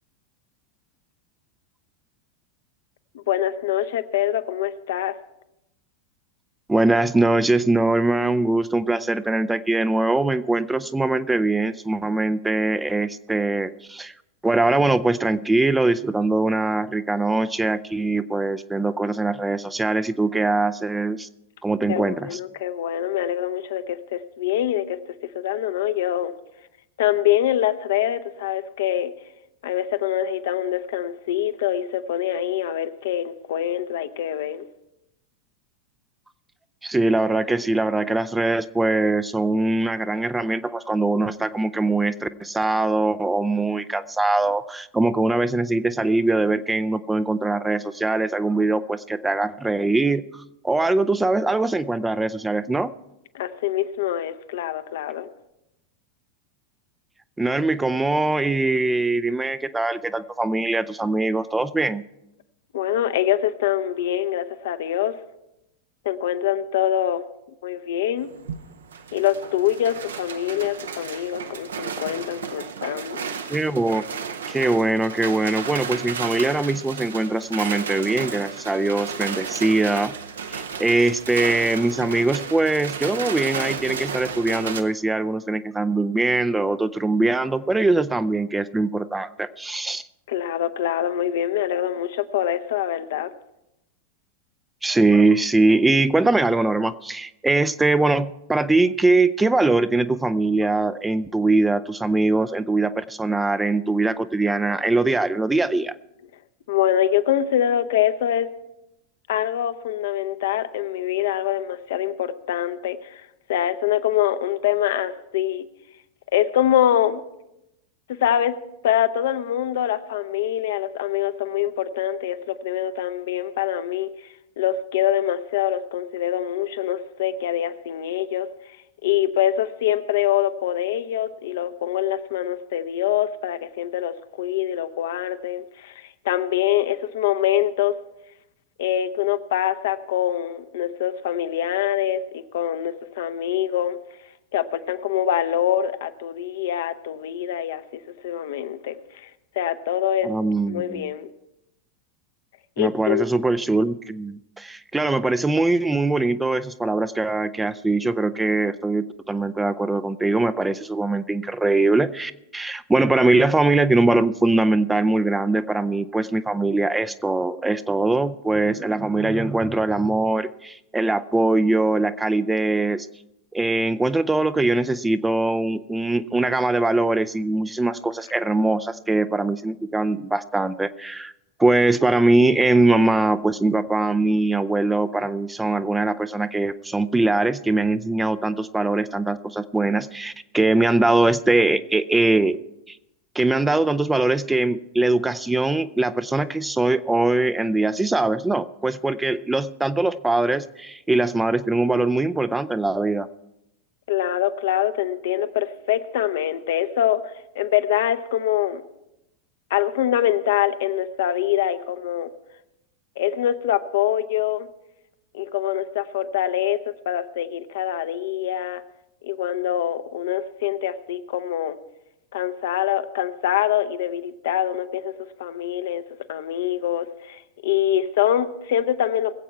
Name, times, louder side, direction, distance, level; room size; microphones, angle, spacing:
voice 1, 3.1-5.2 21.9-26.3 27.0-29.1 29.6-34.7 53.3-55.3 62.7-65.2 66.0-67.2 67.6-68.3 69.1-73.2 90.3-93.3 106.7-108.5 109.3-115.7 116.3-117.2 118.2-118.6 118.8-124.3 124.6-128.8 129.0-137.9 138.8-144.0 144.5-149.3 149.6-150.3 150.7-151.3 152.8-153.3 204.1-208.8 209.7-212.3 213.2-214.7 215.3-218.8 219.2-221.8 222.3-225.1 225.4-229.3, left 11 dB, 55° left, 0.7 m, -24 dB
voice 2, 6.7-14.1 14.4-21.3 21.6-22.4 36.8-50.2 50.6-52.9 57.4-62.0 73.5-74.2 74.5-80.1 80.5-90.0 94.8-105.9 150.2-151.1 152.8-173.1 173.5-181.3 181.6-192.6 192.9-193.0 193.3-203.3, right 2 dB, 10° right, 0.4 m, -22 dB
sound 1, 68.2-84.8, right 6 dB, 65° right, 0.8 m, -33 dB
21.5 x 8.0 x 4.6 m
figure-of-eight pair, 90°, 0 cm